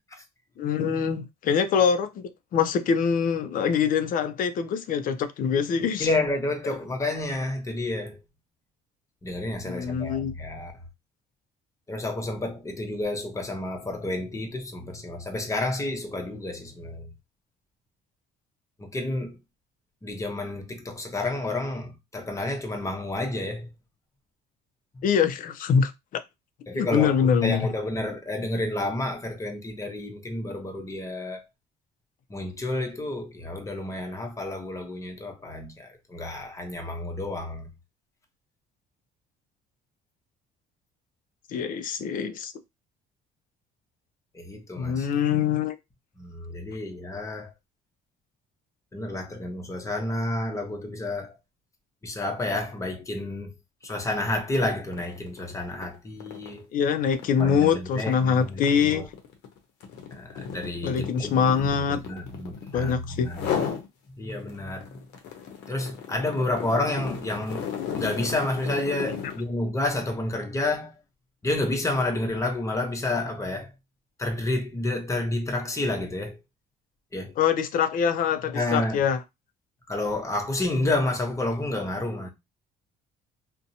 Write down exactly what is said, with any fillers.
Mmm, kayaknya kalau rock masukin lagi gen santai itu Gus nggak cocok juga sih guys. Iya nggak cocok, makanya itu dia. Dengerin yang santai-santai hmm. aja. Terus aku sempet itu juga suka sama four twenty itu sempet sih mas. Sampai sekarang sih suka juga sih sebenarnya. Mungkin di zaman TikTok sekarang orang terkenalnya cuma mangu aja ya. Iya. Tapi kalau bener, bener, yang bener. udah bener eh, dengerin lama four twenty dari mungkin baru-baru dia muncul itu ya udah lumayan hafal lagu-lagunya itu apa aja. Itu nggak hanya mangu doang. Iya, iya, iya. Kayak gitu mas. Hmm. Hmm, jadi ya bener lah tergantung suasana, lagu tuh bisa bisa apa ya, baikin suasana hati lah gitu, naikin suasana hati. Iya, naikin mood, suasana hati. Nah, dari balikin semangat. Nah, banyak nah, sih. Iya benar. Terus ada beberapa orang yang yang nggak bisa mas, misalnya dia, dia nugas ataupun kerja, dia nggak bisa malah dengerin lagu, malah bisa apa ya, terdiri terdistraksi lah gitu ya. Ya. Oh distrak ya, terdistrak nah, ya. Kalau aku sih enggak mas, aku kalau aku nggak ngaruh mas.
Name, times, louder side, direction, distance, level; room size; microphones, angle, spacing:
voice 1, 0.6-6.1 9.6-10.3 25.0-26.2 26.8-27.7 41.5-42.5 44.8-45.8 56.7-59.0 60.8-62.0 62.7-63.3 77.4-79.2, left 7 dB, 55° left, 0.5 m, -24 dB
voice 2, 6.0-8.2 9.2-10.7 11.9-17.1 18.8-19.4 20.0-23.7 26.7-27.1 27.4-31.4 32.3-37.7 44.3-45.1 46.2-47.5 48.9-51.3 52.0-53.5 53.8-56.7 57.4-59.1 60.1-61.3 61.7-63.4 64.2-64.9 65.7-67.7 67.9-70.9 71.4-73.7 74.2-76.4 77.1-77.3 78.5-79.0 79.9-82.3, left 2 dB, 20° left, 0.7 m, -30 dB
sound 1, 53.8-54.0 54.4-62.8 63.3-63.9 64.3-69.5, left 7 dB, 85° left, 0.7 m, -35 dB
2.6 x 2.1 x 2.7 m
cardioid pair, 110°, 17 cm